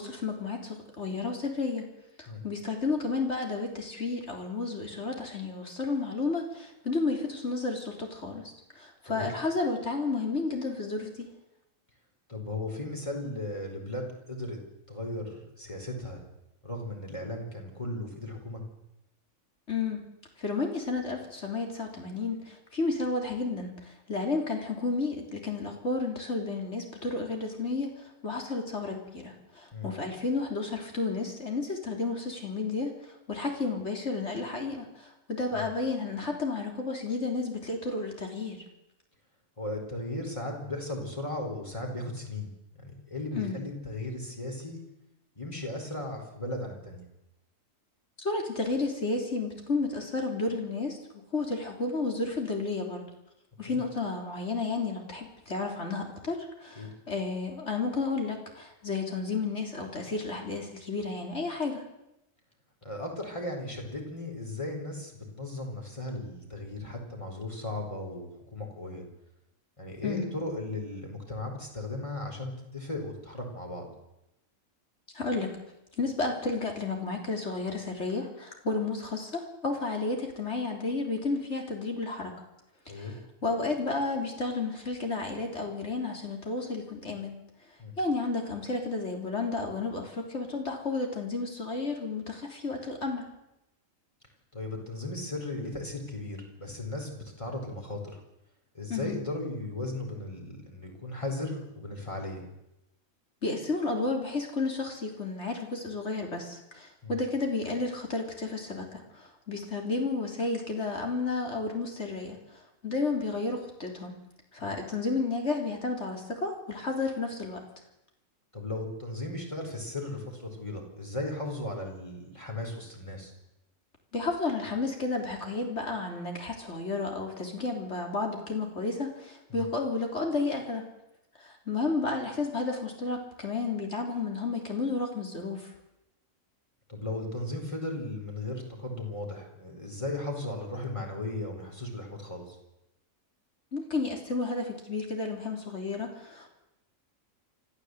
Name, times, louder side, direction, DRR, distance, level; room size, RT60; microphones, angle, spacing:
voice 1, 0.0-1.9 2.2-8.4 8.8-11.3 19.7-20.1 20.4-38.6 43.3-43.6 48.2-51.0 51.3-53.1 53.6-61.8 70.0-70.3 75.1-75.6 76.0-82.3 82.9-83.2 83.4-87.4 88.0-93.3 98.9-99.2 103.4-114.2 114.5-117.7 124.1-130.9 131.4-135.7 143.7-146.5, left 3 dB, 55° left, 2 dB, 3.9 m, -32 dB
voice 2, 12.3-14.6 14.9-16.2 16.6-18.6 29.7-29.9 35.5-35.7 39.6-44.8 45.4-47.0 53.7-53.8 56.8-56.9 62.8-69.1 69.8-73.9 82.9-83.1 87.8-87.9 94.5-98.2 98.7-102.4 107.0-107.2 114.6-114.8 118.5-123.3 129.5-129.7 136.9-142.6, left 2 dB, 25° left, 1 dB, 4.7 m, -36 dB
25.0 x 14.5 x 8.2 m, 0.89 s
omnidirectional pair, 1.4 m